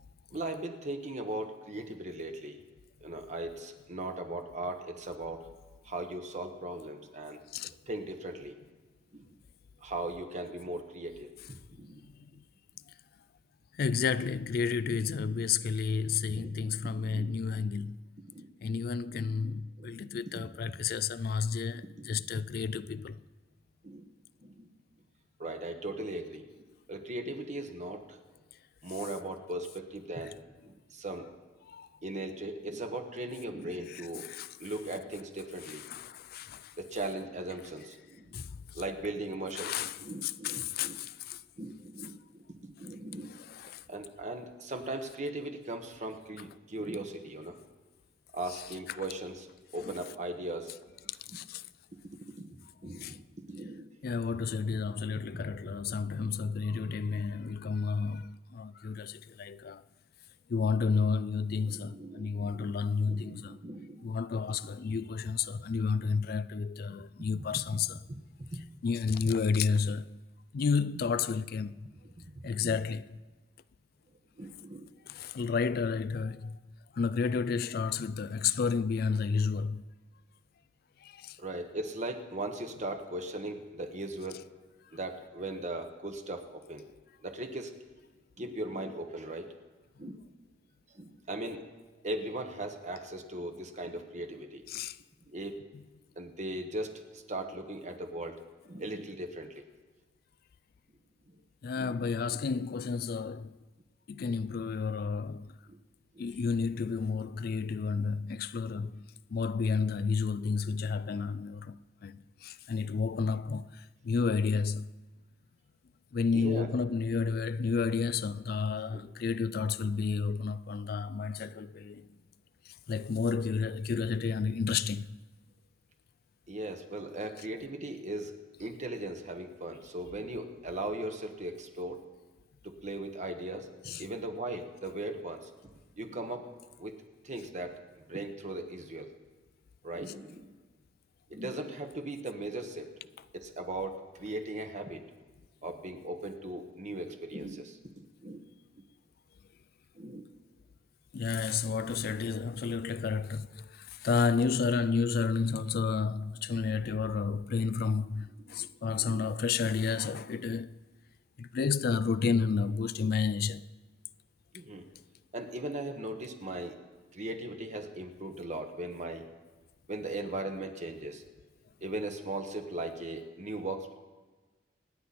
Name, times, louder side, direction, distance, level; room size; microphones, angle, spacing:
voice 1, 0.3-2.6 3.0-5.5 5.8-7.4 7.9-8.5 9.1-9.2 9.8-12.1 13.9-14.0 14.9-15.0 15.9-17.6 18.3-18.5 19.1-19.9 20.3-20.7 22.2-22.4 23.8-24.1 24.4-24.7 25.4-26.5 26.9-28.2 28.8-30.4 30.6-31.3 32.0-34.3 34.6-35.8 36.8-38.4 38.7-41.0 41.6-43.3 43.9-47.6 48.3-49.5 49.7-50.7 51.3-51.4 52.4-52.5 52.8-53.9 55.3-55.4 56.8-57.2 61.6-62.7 63.0-64.1 65.7-65.8 67.2-67.6 68.1-68.6 72.0-72.7 74.4-74.9 81.4-84.5 84.9-86.8 87.2-87.7 88.4-89.5 90.0-90.1 90.9-91.7 92.0-94.6 95.3-95.6 96.2-99.5 101.7-102.7 105.7-105.8 106.1-106.3 108.7-108.9 116.3-116.7 118.9-119.0 126.5-128.3 128.6-132.0 132.6-135.5 136.0-136.5 136.8-136.9 137.2-137.8 138.1-139.1 139.8-140.6 141.3-142.9 143.3-145.0 145.6-147.8 148.2-148.4 149.9-150.2 152.0-152.1 158.4-158.7 159.0-159.3 164.5-164.8 165.3-166.8 167.1-169.2 169.9-171.2 171.8-173.9, right 1 dB, 40° right, 1.3 m, -39 dB
voice 2, 13.8-18.0 18.6-23.2 31.7-31.9 34.2-34.5 35.9-36.7 38.3-38.5 39.6-39.9 40.2-41.4 43.7-43.8 51.3-51.6 53.0-53.1 54.0-59.8 60.5-63.6 64.0-68.0 68.8-70.1 70.5-71.8 72.4-73.1 75.1-76.6 76.9-79.8 81.0-81.4 94.7-95.0 101.6-103.5 104.1-105.5 106.2-109.0 109.3-114.9 116.1-122.1 122.9-125.2 133.9-134.0 151.1-160.7 161.4-163.6, left 5 dB, 55° left, 0.4 m, -31 dB
26.0 x 9.9 x 4.2 m
head